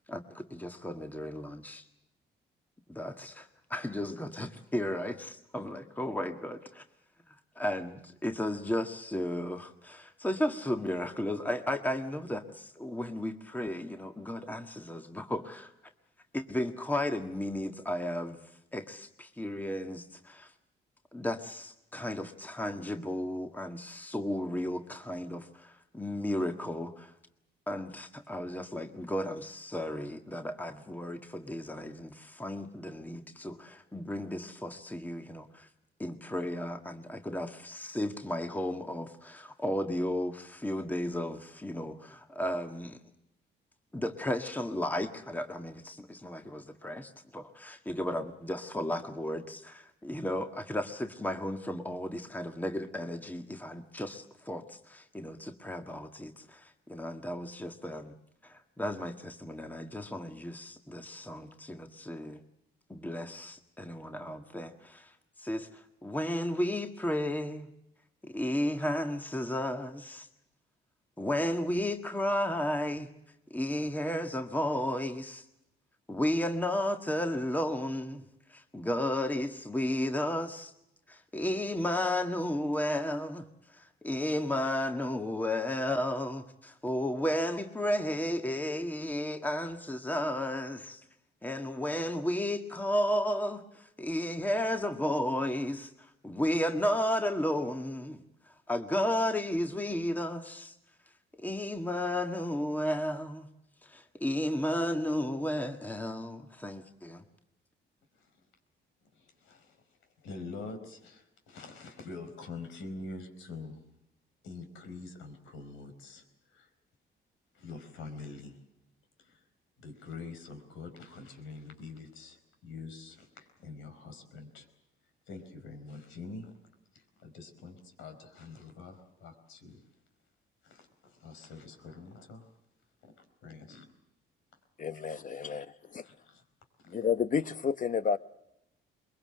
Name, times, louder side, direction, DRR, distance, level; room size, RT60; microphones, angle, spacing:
voice 1, 0.1-1.9 2.9-6.8 7.3-15.7 16.3-20.5 21.1-27.1 27.7-35.7 36.0-43.0 43.9-58.2 58.4-62.4 62.9-67.7 68.2-70.3 71.2-73.1 73.5-75.4 76.1-80.7 81.1-91.0 91.4-100.8 101.4-103.5 103.8-107.2, left 1 dB, 10° left, 6 dB, 1.6 m, -33 dB
voice 2, 108.1-108.5 109.1-109.8 110.2-113.8 114.4-116.7 117.5-118.6 119.2-119.5 119.8-124.7 125.3-126.5 126.9-129.8 130.6-132.5 133.0-133.9 135.5-135.6 136.0-136.4 136.8-137.0, left 3 dB, 85° left, 7 dB, 4.7 m, -46 dB
voice 3, 134.8-136.1 136.9-138.2, left 6 dB, 40° left, 14 dB, 0.9 m, -31 dB
22.5 x 22.5 x 7.7 m, 0.84 s
cardioid pair, 90°, 20 cm